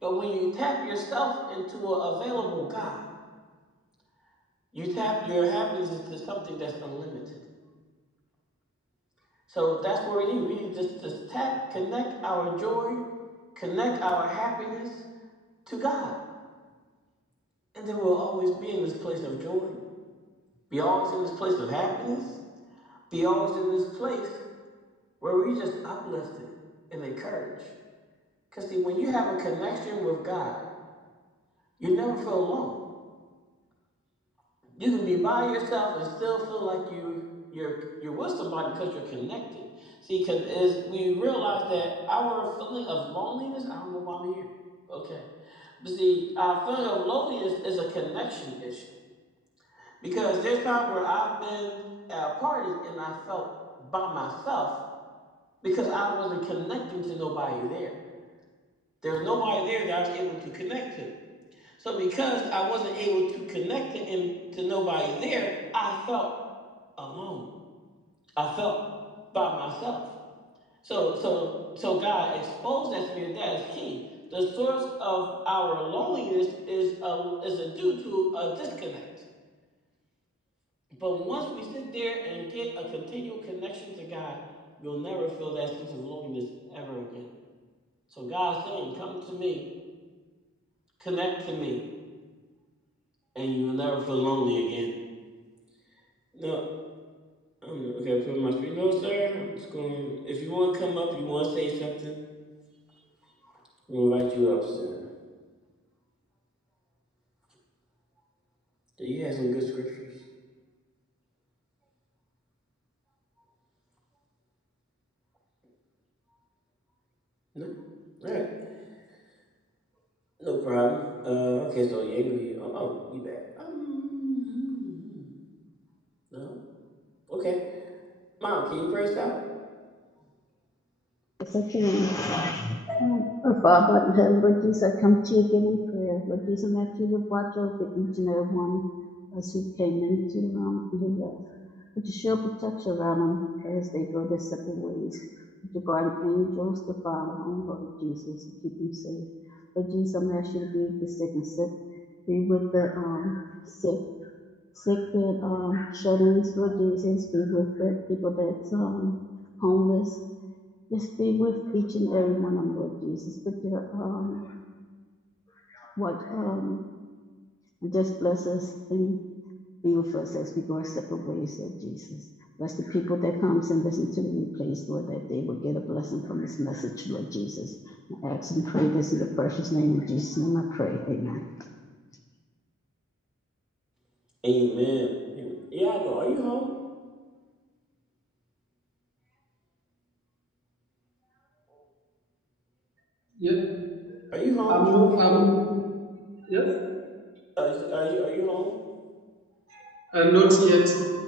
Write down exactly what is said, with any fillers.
But when you tap yourself into an available God, you tap your happiness into something that's unlimited. So that's what we need. We need just to tap, connect our joy, connect our happiness to God. And then we'll always be in this place of joy. Be always in this place of happiness. Be always in this place where we just uplifted and encouraged. Because see, when you have a connection with God, you never feel alone. You can be by yourself and still feel like you, you're, you're with somebody because you're connected. See, because as we realize that our feeling of loneliness, I don't know why I'm here. Okay. But see, our feeling of loneliness is a connection issue. Because there's times where I've been at a party and I felt by myself because I wasn't connecting to nobody there. There was nobody there that I was able to connect to. So because I wasn't able to connect to, him, to nobody there, I felt alone. I felt by myself. So, so, so God exposed that to me, and that is key. The source of our loneliness is a, is a due to a disconnect. But once we sit there and get a continual connection to God, you'll never feel that sense of loneliness ever again. So God's saying, come to me, connect to me, and you will never feel lonely again. No. Um, okay, put my screen. No, sir. I'm just going. If you want to come up, you want to say something, we'll invite you up, sir. You have some good scriptures. No? All right. No problem. Uh, okay, so yeah, you, oh, oh, you back. Um, no? Okay. Mom, can you pray us out? Yes, I can. Our Father in heaven, Lord Jesus, I come to you again in prayer. Lord Jesus, and that you would watch over each and every one of us who came into the room, who left. Would you show protection around them as they go their separate ways? Would you guard angels to follow them, Lord Jesus, and keep them safe? Lord Jesus, I'm asking you to be with the sick and sick. Be with the um, sick, sick that um, shut-ins, Lord Jesus. Be with the people that's um, homeless. Just be with each and every one of them, Lord Jesus. But your, um, what, um, just bless us and be with us as we go our separate ways, Lord Jesus. Bless the people that comes and listen to the replays, Lord, that they will get a blessing from this message, Lord Jesus. I ask and pray this in the precious name of Jesus' name I pray. Amen. Amen. Iago, are you home? Yep. Are you home? I'm home. I'm, yep. Are you, are you, are you home? Uh, not yet.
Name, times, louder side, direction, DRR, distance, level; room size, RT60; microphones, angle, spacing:
voice 1, 0.0-3.0 4.7-7.2 9.5-13.0 13.6-15.0 15.7-16.1 17.7-19.8 20.7-22.4 22.9-24.4 25.2-26.5 26.9-27.7 28.5-30.7 31.8-32.7 34.8-37.2 37.5-44.5 44.9-45.2 45.5-48.8 49.8-51.8 52.1-53.5 53.9-54.7 55.6-57.9 59.0-61.1 61.6-66.3 67.0-67.5 68.4-68.8 69.3-70.0 70.8-74.0 74.3-79.0 81.0-84.4 84.8-86.4 86.7-87.3 88.2-89.6 91.0-91.8 93.4-95.0 96.3-96.6 97.6-102.2 103.9-105.1 109.0-110.1 117.5-117.7 118.2-118.4 120.4-125.3 126.3-126.6 127.3-127.6 128.4-129.4 132.9-133.3 184.4-186.7 194.3-194.8 197.6-198.7, right 1 dB, 5° right, -6 dB, 2.0 m, -29 dB
voice 2, 131.4-138.8 139.3-141.4 142.0-145.3 145.7-148.4 148.6-149.2 149.8-151.7 152.3-153.4 153.8-154.0 154.8-159.1 159.6-160.2 160.9-164.5 165.7-166.8 167.8-169.2 169.8-172.2 172.6-177.7 178.1-181.5, left 1 dB, 15° left, 3 dB, 0.4 m, -27 dB
voice 3, 194.7-195.8 196.5-196.7 199.7-199.8 200.1-201.0, right 1 dB, 70° right, -4 dB, 2.3 m, -20 dB
10.5 x 10.5 x 2.9 m, 1.5 s
head